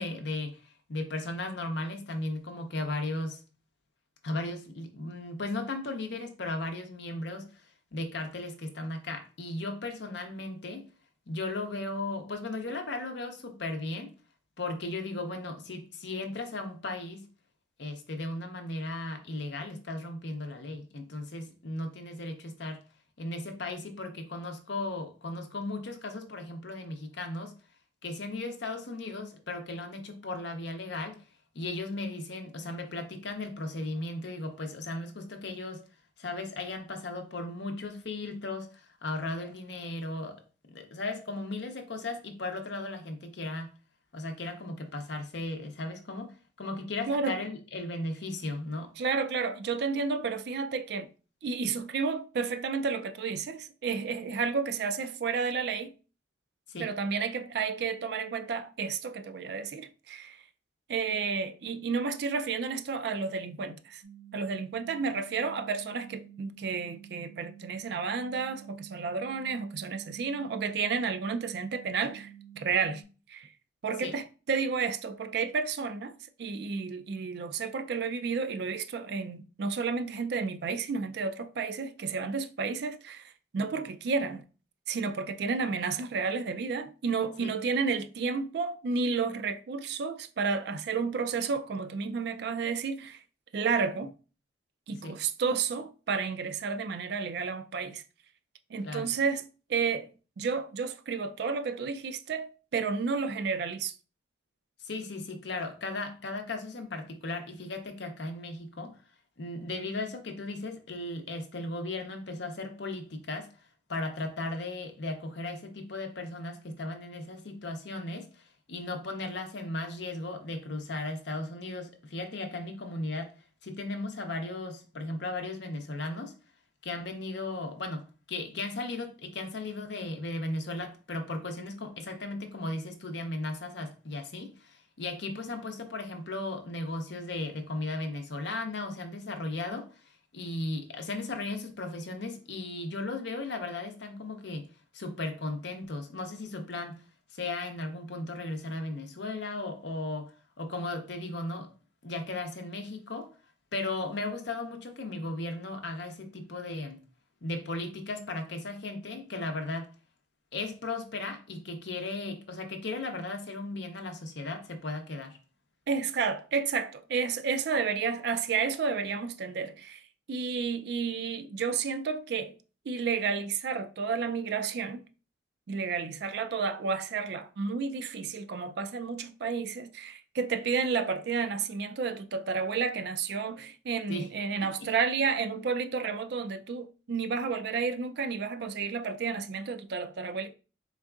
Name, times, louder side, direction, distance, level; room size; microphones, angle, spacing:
voice 1, 0.0-3.4 4.2-7.6 7.9-10.9 11.3-14.1 14.6-17.2 17.8-22.8 23.2-27.5 28.0-31.2 31.5-35.8 36.2-40.4 40.7-43.7 44.1-48.9 56.7-56.9 74.0-74.1 87.4-87.5 95.0-95.2 98.8-99.1 104.8-109.0 109.4-113.5 113.9-123.3 123.6-126.3 126.8-128.0 128.3-140.0 140.3-144.7 144.9-147.0 147.3-151.7 152.0-153.3 153.7-157.0 157.4-159.9 160.5-165.4 184.1-184.3 184.8-184.9, left 2 dB, 65° left, 0.6 m, -36 dB
voice 2, 47.1-47.4 49.0-51.1 51.4-55.9 56.8-60.4 60.9-64.0 64.3-73.0 73.3-73.5 73.8-84.4 84.9-93.2 93.5-94.1 94.9-98.0 98.7-99.4 99.7-100.1 100.4-104.0 165.9-170.0 170.3-172.6 172.9-175.1 175.7-190.5, right 5 dB, 55° right, 0.4 m, -31 dB
sound 1, 64.0-73.0, right 10 dB, 85° right, 1.1 m, -50 dB
3.9 x 3.5 x 2.3 m
head